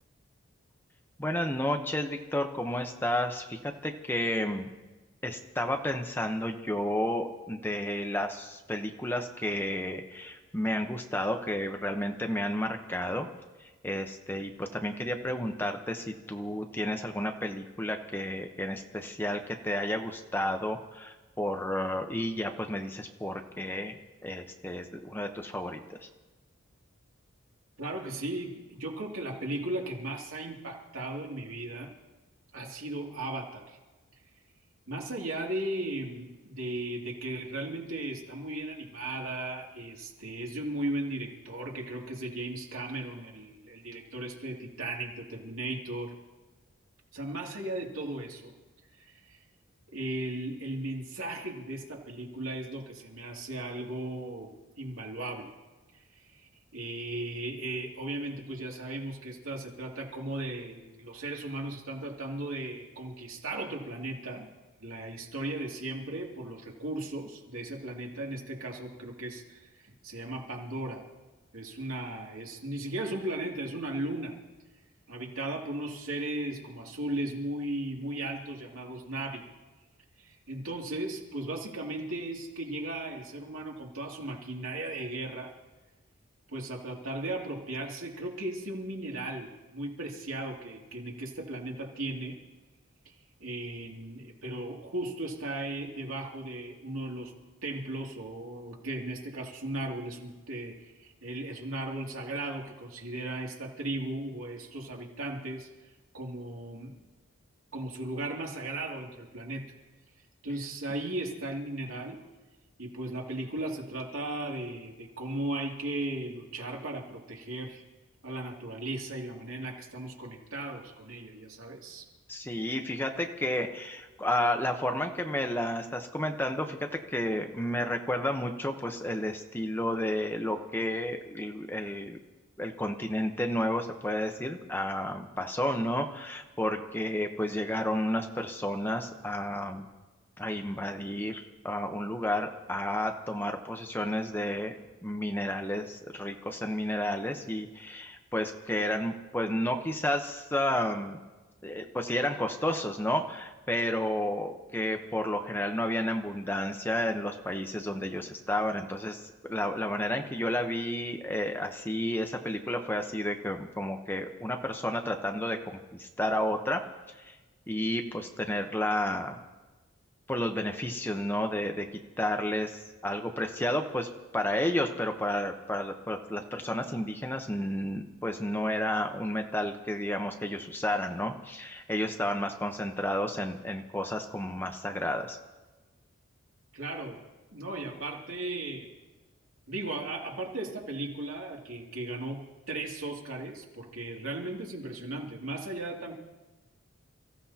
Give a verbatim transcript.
Buenas noches, Víctor, ¿cómo estás? Fíjate que mm, estaba pensando yo de las películas que me han gustado, que realmente me han marcado. Este, y pues también quería preguntarte si tú tienes alguna película que en especial que te haya gustado por, y ya pues me dices por qué este es una de tus favoritas. Claro que sí. Yo creo que la película que más ha impactado en mi vida ha sido Avatar. Más allá de, de- de que realmente está muy bien animada, este, es de un muy buen director, que creo que es de James Cameron, el, el director este de Titanic, de Terminator. O sea, más allá de todo eso, el, el mensaje de esta película es lo que se me hace algo invaluable. Eh, eh, obviamente, pues ya sabemos que esta se trata como de los seres humanos están tratando de conquistar otro planeta, la historia de siempre por los recursos de ese planeta. En este caso creo que es, se llama Pandora. Es una, es, ni siquiera es un planeta, es una luna habitada por unos seres como azules muy, muy altos llamados Navi. Entonces, pues básicamente es que llega el ser humano con toda su maquinaria de guerra pues a tratar de apropiarse, creo que es de un mineral muy preciado que, que, que este planeta tiene, eh, pero justo está eh, debajo de uno de los templos, o que en este caso es un árbol, es un, eh, es un árbol sagrado que considera esta tribu o estos habitantes como, como su lugar más sagrado dentro del planeta. Entonces ahí está el mineral y pues la película se trata de, de cómo hay que luchar para proteger a la naturaleza y la manera en la que estamos conectados con ella, ya sabes. Sí, fíjate que ah, la forma en que me la estás comentando, fíjate que me recuerda mucho pues el estilo de lo que el, el- el continente nuevo se puede decir ah, pasó, ¿no? Porque pues llegaron unas personas a, a invadir ah, un lugar, a tomar posesiones de minerales ricos en minerales y pues que eran pues no quizás ah, eh, pues sí eran costosos, ¿no? Pero que por lo general no había en abundancia en los países donde ellos estaban. Entonces, la, la manera en que yo la vi eh, así, esa película fue así de que como que una persona tratando de conquistar a otra y pues tener la, por los beneficios, ¿no? De, de quitarles algo preciado, pues para ellos, pero para, para, para las personas indígenas, mm, pues no era un metal que digamos que ellos usaran, ¿no? Ellos estaban más concentrados en, en cosas como más sagradas. Claro, no, y aparte, digo, a- aparte de esta película que, que ganó tres Óscares, porque realmente es impresionante, más allá tam-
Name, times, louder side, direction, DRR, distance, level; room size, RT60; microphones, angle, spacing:
voice 1, 1.2-4.7 5.2-13.3 13.6-23.9 24.2-26.1 122.3-132.2 132.6-139.9 140.4-144.8 145.0-151.2 151.6-166.8 167.1-167.4 167.7-169.4 170.3-171.9 172.2-185.4, left 1 dB, 10° left, 4 dB, 0.9 m, -31 dB
voice 2, 27.8-31.9 32.5-33.8 34.9-46.2 47.1-48.5 49.0-49.4 49.9-54.5 54.8-55.5 56.1-64.5 64.8-71.1 71.5-74.4 75.1-79.5 80.2-85.5 86.5-92.4 93.0-93.1 93.4-97.3 97.6-105.7 106.1-107.0 107.7-109.7 110.4-112.2 112.8-117.8 118.2-122.1 186.7-187.2 187.5-188.9 189.7-196.1, right 1 dB, 90° right, -1 dB, 2.7 m, -36 dB
28.5 x 16.0 x 2.9 m, 1.2 s
head